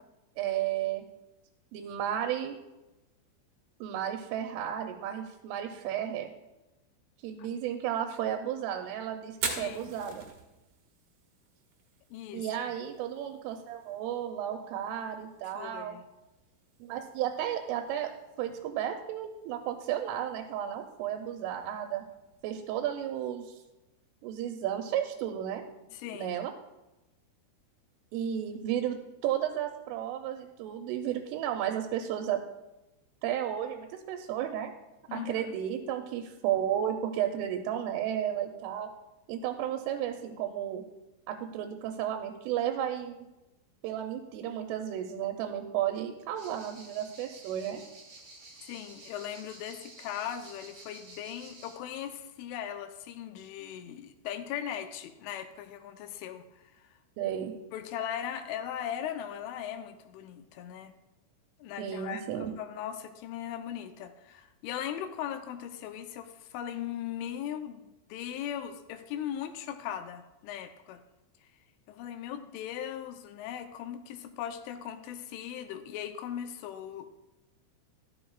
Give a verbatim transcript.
é, de Mari, Mari Ferrari, Mari, Mari Ferrer, que dizem que ela foi abusada, né? Ela disse que foi abusada. Isso. E aí todo mundo cancelou lá o cara e tal. Foi. Mas e até, e até foi descoberto que não, não aconteceu nada, né? Que ela não foi abusada. Fez todos ali os, os exames, fez tudo, né? Sim. Nela. E viram todas as provas e tudo, e viram que não, mas as pessoas até hoje, muitas pessoas, né, acreditam que foi, porque acreditam nela e tal. Então, para você ver, assim, como a cultura do cancelamento, que leva aí pela mentira, muitas vezes, né, também pode causar na vida das pessoas, né? Sim, eu lembro desse caso, ele foi bem... Eu conhecia ela, assim, de da internet, na época que aconteceu. Sei. Porque ela era, ela era, não, ela é muito bonita, né? Naquela sim, época, sim. Eu falava, nossa, que menina bonita. E eu lembro quando aconteceu isso, eu falei, meu Deus, eu fiquei muito chocada na época. Eu falei, meu Deus, né? Como que isso pode ter acontecido? E aí começou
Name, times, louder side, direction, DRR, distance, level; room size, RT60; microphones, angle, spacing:
voice 1, 0.4-1.0 1.7-2.6 3.8-6.3 7.2-10.3 12.3-16.0 16.8-18.1 18.4-22.0 22.4-23.6 24.2-25.6 26.1-26.5 28.1-29.0 29.2-32.4 33.2-34.7 35.1-38.9 39.3-40.8 41.3-43.2 43.8-47.8 57.2-57.5 61.8-62.5, right 10 dB, 85° right, 4 dB, 3.3 m, -33 dB
Fire, 9.3-23.2, right 5 dB, 60° right, 2.0 m, -46 dB
voice 2, 12.1-12.5 15.4-16.0 25.9-26.4 35.1-35.6 48.6-56.9 57.7-60.9 61.6-71.0 71.4-71.5 71.9-77.1, left 10 dB, 80° left, 8 dB, 3.1 m, -39 dB
sound 1, 46.3-51.8, right 2 dB, 35° right, 2.0 m, -51 dB
13.0 x 13.0 x 2.4 m, 1.0 s
omnidirectional pair, 5.7 m